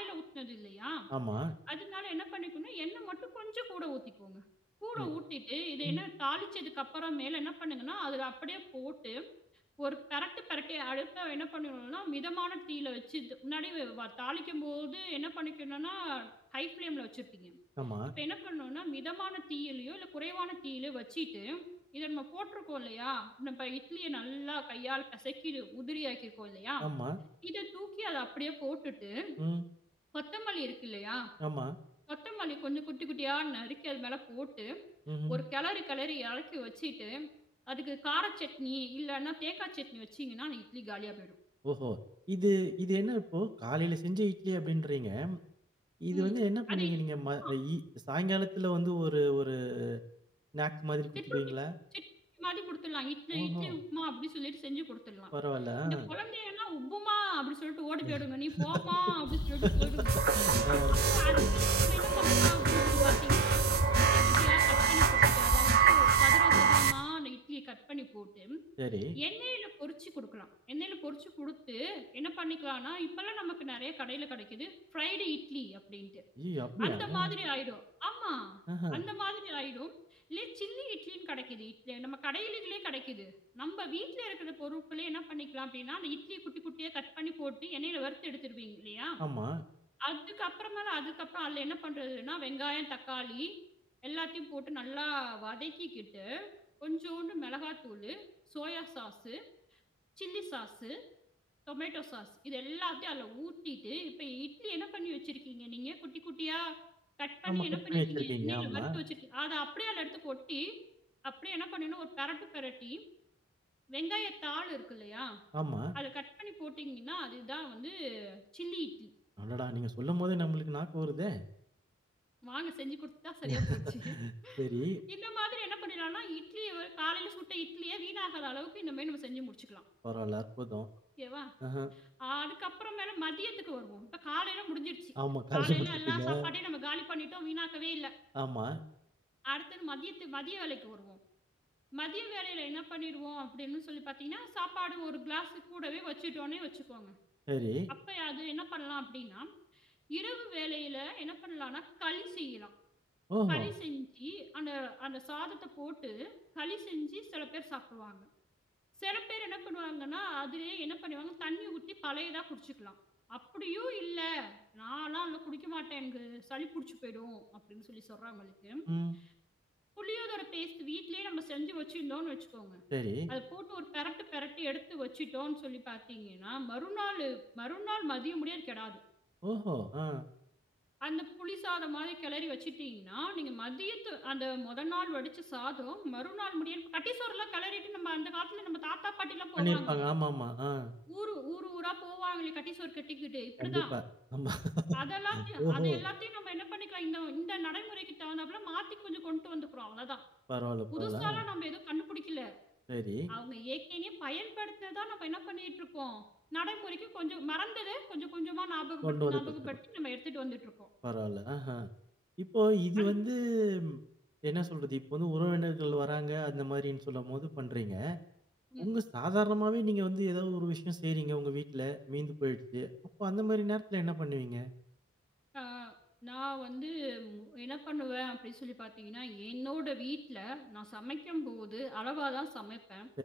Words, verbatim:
காலையில ஊத்துனது இல்லையா? ஆமா. அதனால என்ன பண்ணிக்கணும், எண்ணெய் மட்டும் கொஞ்சம் கூட ஊத்திக்கோங்க. கூட ம். ஊத்திட்டு, இத என்ன தாளிச்சதுக்கு அப்புறம் மேல என்ன பண்ணுங்கன்னா, அதில அப்படியே போட்டு, ஒரு பெரட்டு பெரட்டி அடுப்ப என்ன பண்ணிடணும்னா, மிதமான தீயில வச்சு இது முன்னாடி வ தாளிக்கும்போது என்ன பண்ணிக்கணும்னா, ஹை ஃப்ளேம்ல வச்சிருப்பீங்க. ஆமா. இப்ப என்ன பண்ணணும்னா, மிதமான தீயிலயோ, இல்ல குறைவான தீயிலயோ வச்சுட்டு, இத நம்ம போட்டுருக்கோம் இல்லையா? நம்ம இட்லிய நல்லா கையால பெசக்கி உதிரி ஆக்கியிருக்கோம் இல்லையா? ஆமா. இத தூக்கி அத அப்படியே போட்டுட்டு, ம். கொத்தமல்லி இருக்கு இல்லையா? ஆமா. கொத்தமல்லி கொஞ்சம் குட்டி குட்டியா நறுக்கி அது மேல போட்டு, ம்ஹ்ம். ஒரு கிளறு கிளறி இறக்கி வச்சுட்டு, அதுக்கு கார சட்னி இல்லன்னா தேங்காய் சட்னி வச்சீங்கன்னா, அந்த இட்லி காலியா போயிடும். ஓஹோ! இது இது என்ன இப்போ காலையில செஞ்ச இட்லி அப்படின்றீங்க. இது ம். வந்து என்ன அது பண்ணுவீங்க நீங்க? ம இ சாயங்காலத்துல வந்து ஒரு ஒரு ஸ்நாக்ஸ் மாதிரி சிற்றுண்டி குடுத்துடுவீங்களா? சிற்றுண்டி மாரி குடுத்துடலாம். இட்லி ஓஹோ! இட்லி உப்புமா அப்படி சொல்லிட்டு செஞ்சு குடுத்துடலாம். பரவால்ல. இந்த ஆ. குழந்தைகள்லாம் உப்புமா அப்படி சொல்லிட்டு ஓடி போயிடுங்க. "நீ போம்மா" அப்படி சொல்லிட்டு போயிடுங்க. ஆ. அப்போ அதுக்கு நம்ம என்ன பண்ணலாம் அப்படின்னு சொல்லி பார்த்தீங்கன்னா, குட்டி குட்டியா கட் பண்ணி போட்டுட்டு, அதாவது சதுரம் சதுரமா அந்த இட்லிய கட் பண்ணி போட்டு, சரி. எண்ணெயில பொரிச்சு குடுக்கலாம். எண்ணெயில பொரிச்சு குடுத்து என்ன பண்ணிக்கலாம்னா, இப்பலாம் நமக்கு நெறைய கடையில கிடைக்குது. ஃப்ரைடு இட்லி அப்படின்ட்டு. ஐய்யய்யோ! அப்படியா? அந்த மாதிரி ஆயிடும். ஆமா. ஆஹ. அந்த மாதிரி ஆயிடும். இல்ல சில்லி இட்லின்னு கிடைக்குது. இட்லி நம்ம கடையிலே கிடைக்குது. நம்ம வீட்ல இருக்கிற பொருட்களே என்ன பண்ணிக்கலாம் அப்டின்னா, அந்த இட்லிய குட்டி குட்டியா கட் பண்ணி போட்டு எண்ணெயில வறுத்து எடுத்துருவீங்க இல்லையா? ஆமா. அதுக்கப்புறமேல அதுக்கப்புறம் அதில என்ன பண்றதுன்னா, வெங்காயம், தக்காளி எல்லாத்தையும் போட்டு நல்லா வதக்கிக்கிட்டு, கொஞ்சோண்டு மிளகாத்தூளு, soya sauce, chilli sauce, tomato sauce இது எல்லாத்தையும் அதில ஊத்திட்டு, இப்ப இட்லி என்ன பண்ணி வச்சிருக்கீங்க நீங்க? குட்டி குட்டியா கட் பண்ணி ஆமா. என்ன கட் பண்ணி பண்ணியிருக்கீங்க? வச்சிருக்கீங்க. எண்ணெயில ஆமா. வறுத்து வச்சிருக்கீங்க. அத அப்படியே அதில எடுத்து கொட்டி, அப்படியே என்ன பண்ணணும், ஒரு பெரட்டு பெரட்டி, வெங்காய தாள் இருக்கு இல்லையா? ஆமா. அத கட் பண்ணி போட்டீங்கன்னா, அதுதான் வந்து சில்லி இட்லி. அடடா! நீங்க சொல்லும்போதே நம்மளுக்கு நாக்கு ஊறுதே. வாங்க செஞ்சு குடுத்துட்டா சரியா போச்சு. சரி. இந்த மாதிரி என்ன பண்ணிடலாம்னா, இட்லிய வ காலையில சுட்ட இட்லிய வீணாகாத அளவுக்கு இந்த மாரி நம்ம செஞ்சு முடிச்சுக்கலாம். பரவால்ல. அற்புதம். ஓகேவா? ஆஹ. அதுக்கப்புறமேல மதியத்துக்கு வருவோம். இப்ப காலையில முடிஞ்சிருச்சு. ஆமா. காலைல காலையில எல்லா முடிச்சுட்டீங்க. சாப்பாட்டையும் நம்ம காலி பண்ணிட்டோம். வீணாக்கவே இல்ல. ஆமா. அடுத்தது மதியத்து மதிய வேலைக்கு வருவோம். மதிய வேளையில என்ன பண்ணிருவோம் அப்படின்னு சொல்லி பார்த்தீங்கன்னா, சாப்பாடு ஒரு கிளாஸ் கூடவே வச்சுட்டோன்னே வச்சுக்கோங்க. சரி. அப்ப அது என்ன பண்ணலாம் அப்படின்னா, இரவு வேளையில என்ன பண்ணலாம்னா, களி செய்யலாம். ஓஹோ! களி செஞ்சு அந்த அந்த சாதத்த போட்டு களி செஞ்சு சில பேர் சாப்பிடுவாங்க. சில பேர் என்ன பண்ணுவாங்கன்னா, அதிலேயே என்ன பண்ணுவாங்க, தண்ணி ஊத்தி பழையதா குடிச்சுக்கலாம். அப்படியும் இல்ல, நான்லாம் அதெல்லாம் குடிக்க மாட்டேன். எனக்கு சளி புடிச்சு போயிடும் அப்படின்னு சொல்லி சொல்றவங்களுக்கு, ம். புளியோதரை பேஸ்ட் வீட்லயே நம்ம செஞ்சு வச்சிருந்தோம்னு வச்சுக்கோங்க. சரி. அத போட்டு ஒரு பெரட்டு பெரட்டி எடுத்து வச்சுட்டோம்னு சொல்லி பார்த்தீங்கன்னா, மறுநாளு மறுநாள் மதியம் முடிய அது கெடாது. ஓஹோ! ஆ. அந்த புளி சாதம் மாரி கிளறி வச்சுட்டீங்கன்னா, நீங்க மதியத்து அந்த மொத நாள் வடிச்ச சாதம் மறுநாள் முடிய கட்டி சோறுலாம் கிளறிட்டு நம்ம அந்த காலத்துல நம்ம தாத்தா, பாட்டிலாம் பண்ணியிருப்பாங்க. போவாங்களே! ஆமாமா. ஆ. ஊரு ஊரு ஊரா போவாங்களே கட்டி சோறு கட்டிக்கிட்டு. இப்படிதான். கண்டிப்பா. ஆமா. அதெல்லாத்தையும் அது ஓஹோ! எல்லாத்தையும் நம்ம என்ன பண்ணிக்கலாம், இந்த இந்த நடைமுறைக்கு தகுந்தாப்புல மாத்தி கொஞ்சம் கொண்டு வந்துக்கிறோம் அவ்வளோதான். பரவால்ல, பரவால்ல. புதுசாலாம் நம்ம எதுவும் கண்டுபிடிக்கல. சரி. அவங்க ஏற்கனவே பயன்படுத்தினதா நம்ம என்ன பண்ணிட்டு இருக்கோம், நடைமுறைக்கு கொஞ்சம் மறந்தத கொஞ்சம் கொஞ்சமா கொண்டு ஞாபகப்படுத்தி வந்துட்டு இருக்கிறோம். ஞாபகப்படுத்தி நம்ம எடுத்துட்டு வந்துட்டுருக்கோம். பரவால்ல. ஆஹா. இப்போ இது அந் வந்து என்ன சொல்றது? இப்போ வந்து உறவினர்கள் வராங்க, அந்த மாரின்னு சொல்லும்போது பண்றீங்க. ம். உங்க சாதாரணமாவே நீங்க வந்து ஏதாவது ஒரு விஷயம் செய்றீங்க உங்க வீட்ல, மீந்து போயிடுச்சு. அப்போ அந்த மாரி நேரத்துல என்ன பண்ணுவீங்க? ஆ நான் வந்து ம், என்ன பண்ணுவேன் அப்படின்னு சொல்லி பார்த்தீங்கன்னா, என்னோட வீட்ல நான் சமைக்கும்போது அளவா தான் சமைப்பேன்.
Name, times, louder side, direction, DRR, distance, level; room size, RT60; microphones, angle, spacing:
voice 1, 0.0-1.1 1.7-4.5 4.8-9.3 9.8-17.5 18.2-21.7 21.9-26.9 27.4-29.4 30.1-31.3 32.1-34.9 35.3-37.3 37.7-41.3 46.1-46.4 46.7-46.9 47.4-47.6 51.2-51.5 51.9-52.0 52.4-55.3 55.8-60.2 60.9-63.7 64.0-68.6 69.1-76.2 76.8-78.6 78.9-89.2 90.0-93.6 94.0-96.5 96.8-98.2 98.5-99.4 100.2-101.0 101.7-106.8 107.2-110.8 111.2-113.1 113.9-115.4 115.9-119.1 122.4-124.1 124.4-124.7 125.1-129.8 131.2-131.5 131.9-135.1 135.5-138.2 139.4-141.2 141.9-147.2 148.1-152.7 153.5-158.3 159.0-162.9 163.3-168.9 170.0-172.8 173.3-179.0 181.0-190.1 191.1-193.9 194.9-200.2 200.9-202.6 203.3-210.9 213.0-213.1 218.7-218.9 225.5-226.0 226.2-233.1, equal, 5° left, 3 dB, 2.2 m, -40 dB
voice 2, 1.1-1.6 5.0-5.1 5.8-6.0 17.8-18.1 26.8-27.2 29.4-29.6 31.4-31.8 35.1-35.4 41.6-42.0 42.3-45.4 46.0-47.8 48.1-50.0 50.5-51.7 53.3-53.7 55.3-56.1 58.0-58.2 58.6-58.8 59.6-60.1 60.3-61.0 68.8-69.2 76.4-77.3 78.7-79.0 89.2-89.6 107.5-109.0 115.5-115.9 119.4-121.4 123.4-124.3 124.6-125.0 130.0-130.9 131.6-131.9 135.2-136.5 138.4-138.8 147.5-147.9 153.3-153.7 168.9-169.2 172.9-173.3 179.4-180.2 189.6-190.9 193.6-194.0 194.3-195.0 195.3-196.0 200.5-201.4 202.9-203.3 209.0-209.5 211.0-211.9 212.4-214.0 214.4-218.2 218.8-222.9 223.2-224.7 233.1-233.2, right 1 dB, 20° right, 7 dB, 1.7 m, -34 dB
sound 1, 59.3-66.3, left 1 dB, 20° left, 1.2 m, -34 dB
sound 2, 60.0-66.9, right 5 dB, 45° right, 1.8 m, -26 dB
19.0 x 16.5 x 9.6 m, 0.73 s
head